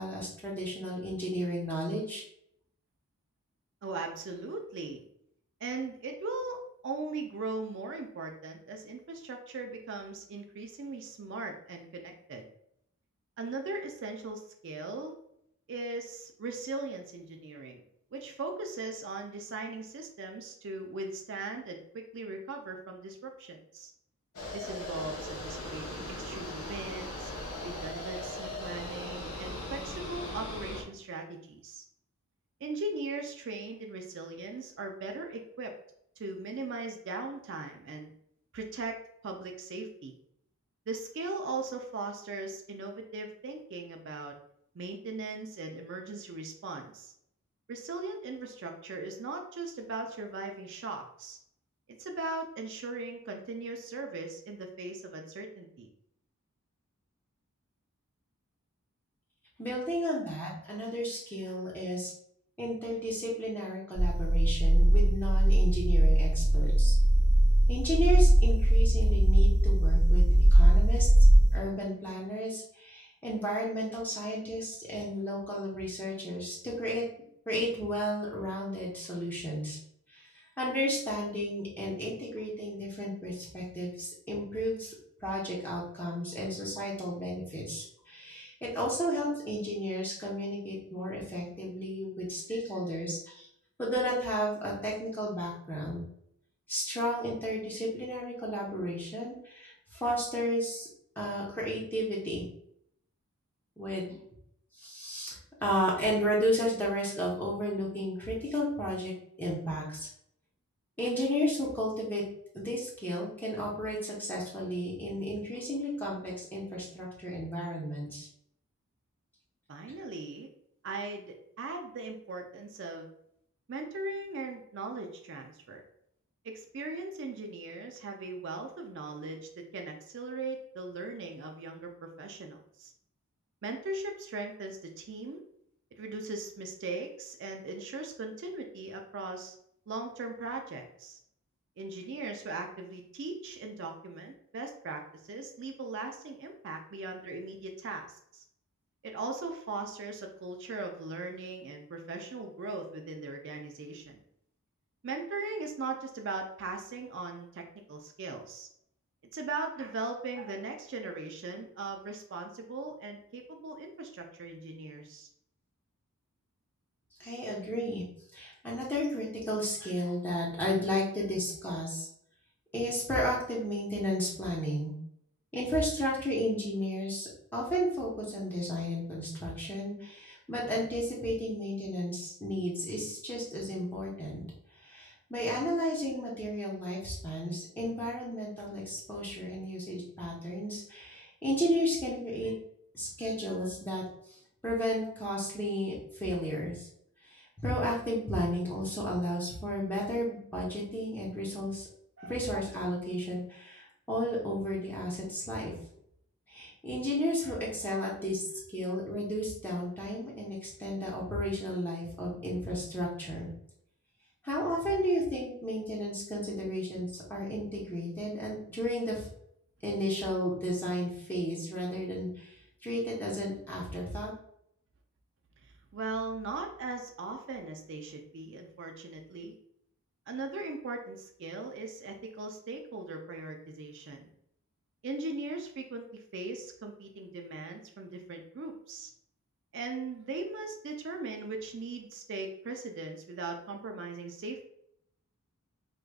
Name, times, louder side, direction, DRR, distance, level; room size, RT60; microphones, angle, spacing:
voice 1, 0.0-2.2 59.6-62.1 62.6-66.9 67.7-71.1 71.5-77.0 77.5-79.8 80.1-80.2 80.6-84.9 85.2-93.5 93.8-96.1 96.7-100.9 101.2-102.4 103.8-104.2 104.7-109.1 109.4-110.1 111.0-112.2 112.5-118.3 167.2-168.0 168.3-172.1 172.7-174.9 175.5-184.4 184.8-192.5 192.9-194.4 194.6-196.9 197.3-201.9 202.2-205.7 206.5-213.5 214.4-219.3 219.8-222.6 222.8-224.3, equal, 10° left, -5 dB, 0.9 m, -33 dB
voice 2, 3.8-5.0 5.6-12.4 13.4-15.1 15.7-17.8 18.1-23.9 24.5-27.3 27.6-31.8 32.6-35.7 36.2-38.1 38.5-40.1 40.9-44.3 44.7-47.1 47.7-51.4 52.0-55.9 119.7-120.5 120.8-123.1 123.7-125.8 126.4-132.9 133.6-135.4 136.0-139.5 139.9-141.2 141.8-148.4 149.0-154.2 155.0-158.7 159.3-165.3 202.2-202.6 225.9-229.5 230.3-234.3 235.0-239.1 239.7-244.7, right 3 dB, 55° right, 4 dB, 0.4 m, -39 dB
sound 1, 24.3-30.8, left 1 dB, 80° left, 0.7 m, -39 dB
sound 2, 64.0-71.6, right 1 dB, 35° right, 1.3 m, -21 dB
4.8 x 2.3 x 2.2 m, 0.71 s
head